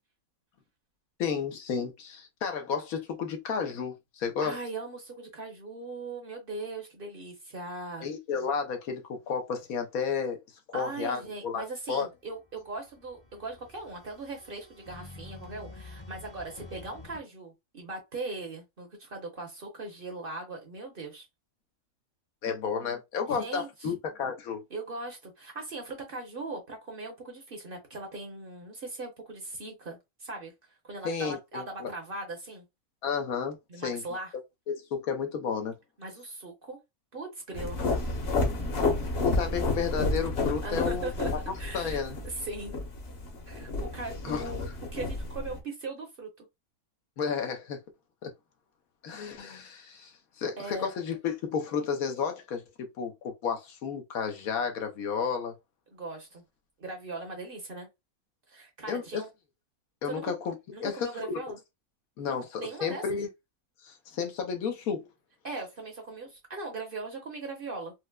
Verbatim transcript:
Sim, sim. Cara, gosto de suco de caju. Você gosta? Ai, amo suco de caju. Meu Deus, que delícia. Bem gelado, aquele que o copo assim até escorre Ai, água por gente, lá mas de assim, fora. eu, eu gosto do, eu gosto de qualquer um, até do refresco de garrafinha, qualquer um. Mas agora, se pegar um caju e bater ele no liquidificador com açúcar, gelo, água, meu Deus. É bom, né? Eu gosto da Gente, fruta caju. eu gosto. Assim, a fruta caju, pra comer é um pouco difícil, né? Porque ela tem, não sei se é um pouco de cica, sabe? Quando ela Sim, dá, ela sim. dá uma travada assim, Aham, no sim. maxilar. Esse suco é muito bom, né? Mas o suco, putz, grilo. Você sabe que o verdadeiro fruto é o, a castanha, né? Sim, o, ca- o, o que a gente come é o pseudofruto. É. Você, você É, gosta de tipo frutas exóticas, tipo cupuaçu, cajá, graviola? gosto. Graviola é uma delícia, né? Cara, Eu, tinha eu, um... eu Tu nunca nunca, comi nunca essas comeu graviola? frutas. Não, Não, só- nenhuma dessas? sempre, sempre só bebi o suco. É, eu também só comi os... Ah, não, graviola, eu já comi graviola.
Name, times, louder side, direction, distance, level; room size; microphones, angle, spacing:
voice 1, 1.2-4.6 8.0-10.4 10.7-11.6 11.9-12.1 22.4-24.6 31.0-31.9 33.0-34.0 34.7-35.7 39.2-41.1 41.7-42.2 44.2-44.4 47.2-47.8 48.2-48.3 49.0-55.6 58.9-59.2 60.0-61.1 62.2-63.3 63.8-65.0, left 6 dB, 75° left, 1.2 m, -32 dB
voice 2, 4.4-8.1 10.7-21.2 23.3-23.9 24.7-30.5 30.8-32.6 33.7-34.3 36.0-36.8 37.1-37.8 40.6-41.3 41.6-42.8 43.5-46.4 50.6-50.9 55.9-56.4 56.8-57.9 58.5-59.3 60.1-60.3 60.7-61.6 62.3-63.0 65.4-67.9, right 3 dB, 45° right, 1.0 m, -39 dB
sound 1, 12.4-17.2, left 3 dB, 25° left, 0.7 m, -48 dB
sound 2, 37.5-45.6, left 3 dB, 50° left, 1.1 m, -31 dB
4.5 x 2.0 x 2.2 m
omnidirectional pair, 1.5 m